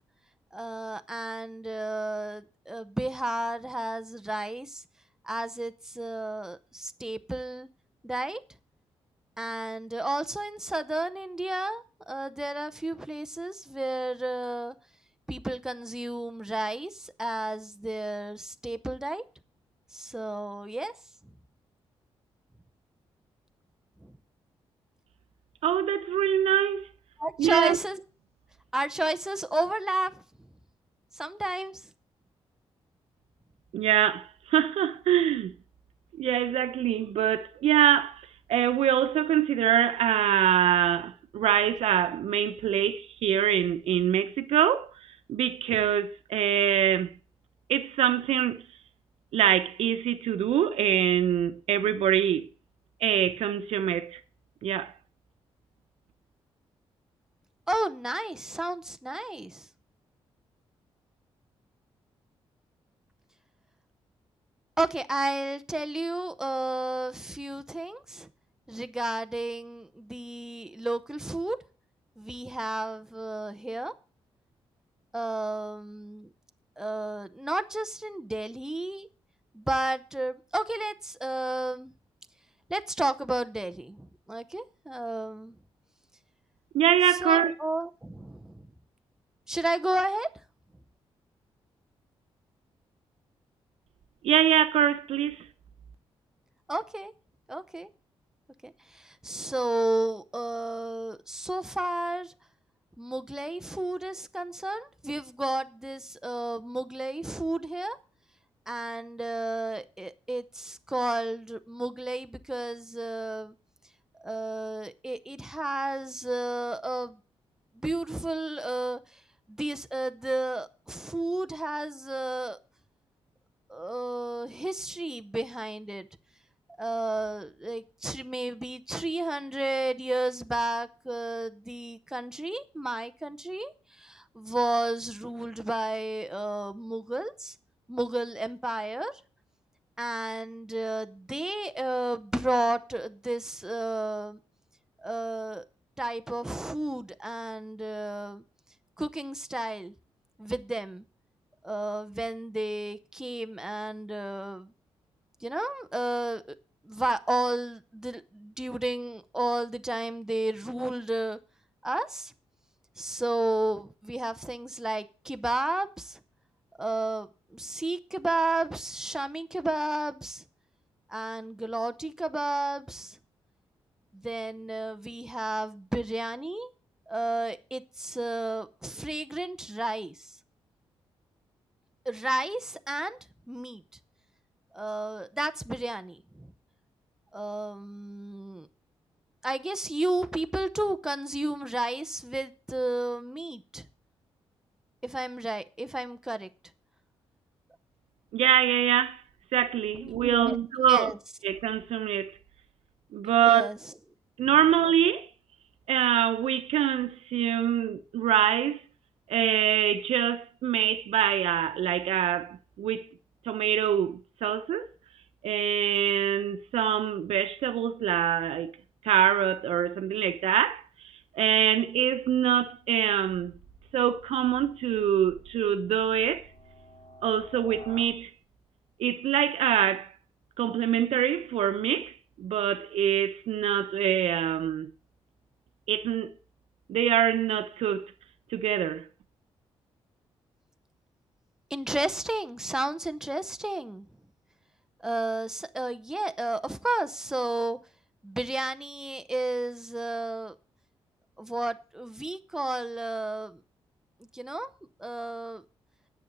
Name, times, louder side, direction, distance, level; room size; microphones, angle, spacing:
voice 1, 0.5-4.8 5.2-7.7 8.0-8.4 9.4-14.7 15.3-19.2 19.9-20.9 24.0-24.1 27.2-28.0 28.7-30.2 31.2-31.8 57.7-59.7 64.8-68.3 68.7-71.6 72.2-73.9 75.1-76.3 76.8-79.1 79.5-81.9 82.7-85.5 87.1-88.7 89.5-90.3 96.7-97.1 97.5-97.9 98.6-102.3 103.0-108.0 108.7-113.6 114.2-117.2 117.7-119.2 119.5-122.6 123.7-126.1 126.8-137.5 137.9-139.1 140.0-144.4 145.0-145.6 146.0-148.4 149.0-149.9 150.4-151.0 151.6-154.7 155.4-156.4 156.8-161.4 161.8-162.3 163.0-166.2 166.8-170.4 171.1-173.2 174.1-176.7 177.1-180.4 182.1-183.2 183.5-183.8 184.7-186.5 187.3-188.7 189.4-193.9 195.0-196.5 200.0-200.6 200.9-201.2 203.3-203.9 241.7-244.1 245.0-247.8 248.2-250.5 251.4-253.6 254.3-254.7 255.0-255.6, right 2 dB, 5° right, 0.7 m, -32 dB
voice 2, 25.6-26.9 27.4-27.8 33.7-35.5 36.2-44.9 45.3-47.1 47.7-48.6 49.3-52.5 53.0-54.2 54.6-54.9 86.7-87.5 94.2-95.4 198.3-199.2 199.5-201.1 201.4-202.3 203.1-203.7 204.4-205.3 205.9-208.8 209.3-213.1 213.4-214.9 215.4-218.7 219.0-220.8 221.3-223.5 223.9-226.5 227.2-228.3 229.0-230.1 230.6-234.9 235.9-236.3 236.9-238.1 238.5-239.1, right 10 dB, 90° right, 0.9 m, -24 dB
sound 1, 222.5-228.1, equal, 80° left, 3.1 m, -53 dB
9.8 x 6.7 x 7.6 m
wide cardioid pair, 145°, 10 cm